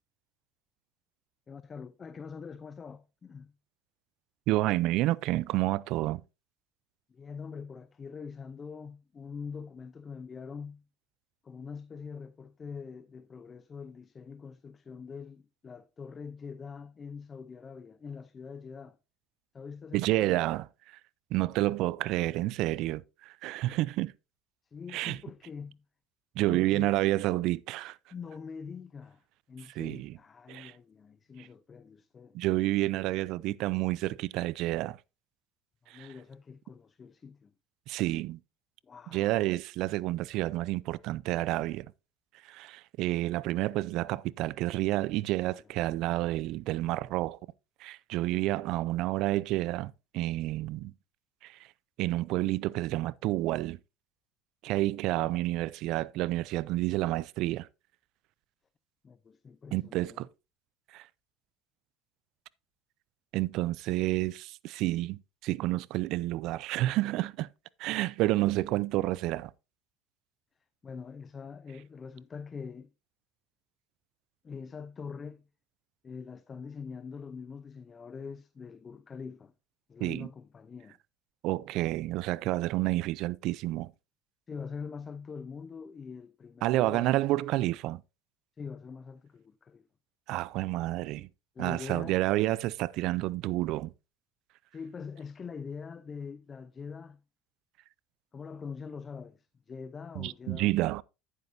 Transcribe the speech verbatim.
¿Qué más, Carlos? Ay, ¿qué más, Andrés? ¿Cómo estaba? Yo, Jaime, ¿bien o qué? ¿Cómo va todo? Bien, hombre, por aquí revisando un documento que me enviaron como una especie de reporte de, de progreso del diseño y construcción de la Torre Jeddah en Saudi Arabia, en la ciudad de Jeddah. ¿Sabes ese proyecto? Yeda, no te lo puedo creer, en serio. Sí, sí, porque Yo viví en Arabia imagínate, Saudita. no me diga, en serio, Sí, ay, ay, ay, sí me sorprende usted, yo viví en Arabia Saudita muy cerquita de Jeddah. no me diga, o sea que conoció el sitio. Sí, Jeddah Wow, es la segunda ciudad más importante de Arabia. Eh, la primera, pues, es la capital, que es Riad, y Jeddah se queda al lado del, del Mar Rojo. Yo vivía a una hora de Jeddah, en, en un pueblito que se llama Tuwal, que ahí quedaba mi universidad, la universidad donde hice la maestría. me gusta Entonces, impresionado. co- entonces sí, sí conozco el, el lugar, pero no sé cuál torre será. Bueno, esa, eh, resulta que esa torre eh, la están diseñando los mismos diseñadores del Burj Khalifa, es la misma Sí, compañía. ok, o sea que va a ser un edificio altísimo. Sí, va a ser el más alto del mundo y el Ah, ¿le va a ganar al Burj primero, Khalifa? sí, va a ser más alto que el Burj Khalifa. Ah, jue madre. La Ah, Saudi idea, Arabia se está tirando duro. sí, pues es que la idea de la Jeddah, ¿cómo la pronuncian los árabes? ¿Jeddah o Jeddah? Jeddah.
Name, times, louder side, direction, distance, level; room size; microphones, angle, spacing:
voice 1, 1.5-3.5 7.1-10.8 11.4-19.0 19.5-20.5 24.6-25.8 26.5-26.9 28.1-29.2 29.5-32.4 35.8-37.5 38.8-39.3 59.0-60.2 70.8-72.9 74.4-75.5 76.0-79.5 79.9-81.0 84.5-87.2 88.6-89.9 91.5-92.2 94.7-97.2 98.3-100.7, left 5 dB, 30° left, 0.7 m, -43 dB
voice 2, 4.5-6.2 19.9-21.0 21.3-24.1 24.9-25.2 26.4-28.0 29.8-30.1 30.5-30.7 32.3-35.0 35.9-36.1 37.9-38.4 39.1-41.9 42.4-47.4 47.8-50.9 51.4-51.6 52.0-53.8 54.6-57.7 59.7-60.3 60.9-61.1 63.3-67.5 67.8-69.5 80.0-80.3 81.4-83.9 86.6-88.0 90.3-91.3 91.6-93.9 100.2-101.0, right 17 dB, 65° right, 0.4 m, -29 dB
10.5 x 9.6 x 2.7 m
supercardioid pair, 95°, 0 cm